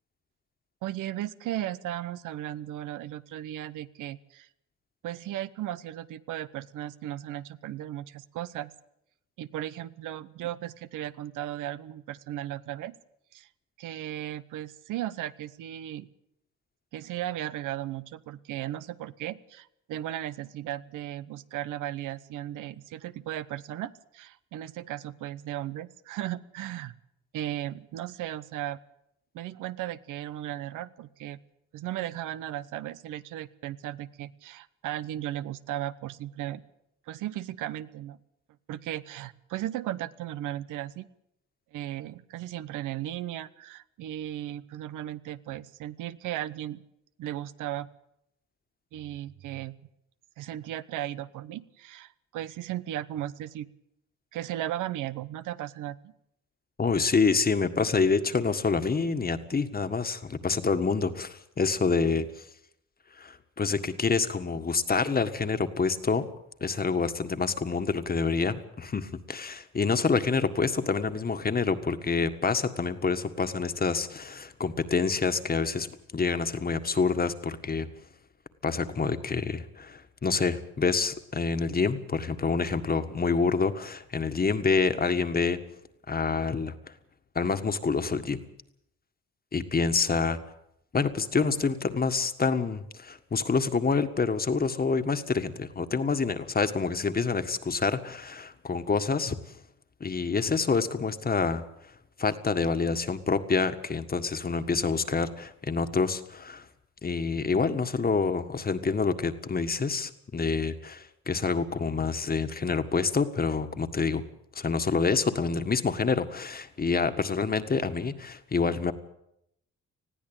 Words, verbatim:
Oye, ¿ves que estábamos hablando la- el otro día de que, pues sí, hay como cierto tipo de personas que nos han hecho aprender muchas cosas? Y por ejemplo, yo ves que te había contado de algo muy personal la otra vez, que pues sí, o sea, que sí, que sí había regado mucho porque no sé por qué tengo la necesidad de buscar la validación de cierto tipo de personas, en este caso pues de hombres. Eh, no sé, o sea, me di cuenta de que era un gran error porque pues no me dejaba nada, ¿sabes? El hecho de pensar de que a alguien yo le gustaba por simple, pues sí, físicamente, ¿no? Porque pues este contacto normalmente era así, eh, casi siempre en línea y pues normalmente pues sentir que a alguien le gustaba y que se sentía atraído por mí, pues sí sentía como es decir, que se elevaba mi ego. ¿No te ha pasado a ti? Uy, sí, sí, me pasa. Y de hecho no solo a mí ni a ti, nada más. Le pasa a todo el mundo. Eso de, pues de que quieres como gustarle al género opuesto es algo bastante más común de lo que debería. Y no solo al género opuesto, también al mismo género, porque pasa, también por eso pasan estas competencias que a veces llegan a ser muy absurdas, porque pasa como de que, no sé, ves en el gym, por ejemplo, un ejemplo muy burdo, en el gym ve, alguien ve al, al más musculoso del gym y piensa, bueno, pues yo no estoy tan- más tan musculoso como él, pero seguro soy más inteligente o tengo más dinero, ¿sabes? Como que se empiezan a excusar con cosas y es eso, es como esta falta de validación propia que entonces uno empieza a buscar en otros. Y igual, no solo, o sea, entiendo lo que tú me dices, de que es algo como más del género opuesto, pero como te digo, o sea, no solo de eso, también del mismo género. Y ah, personalmente a mí igual me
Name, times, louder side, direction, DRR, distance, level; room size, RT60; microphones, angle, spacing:
voice 1, 0.8-4.5 5.0-8.7 9.4-12.9 13.3-13.5 13.8-16.1 16.9-26.9 27.3-28.8 29.3-31.4 31.7-36.6 37.1-38.2 38.7-41.1 41.7-46.8 47.2-47.9 48.9-49.8 50.4-53.7 54.3-56.1, right 13 dB, 85° right, 15 dB, 0.9 m, -36 dB
voice 2, 56.8-62.4 63.2-66.3 66.6-77.9 78.6-85.6 86.1-86.9 87.3-88.4 89.5-90.4 90.9-99.3 100.0-101.6 102.2-106.7 107.0-114.2 114.5-118.9, left 4 dB, 30° left, 10 dB, 1.7 m, -27 dB
20.5 x 15.0 x 8.9 m, 0.78 s
cardioid pair, 90°, 30 cm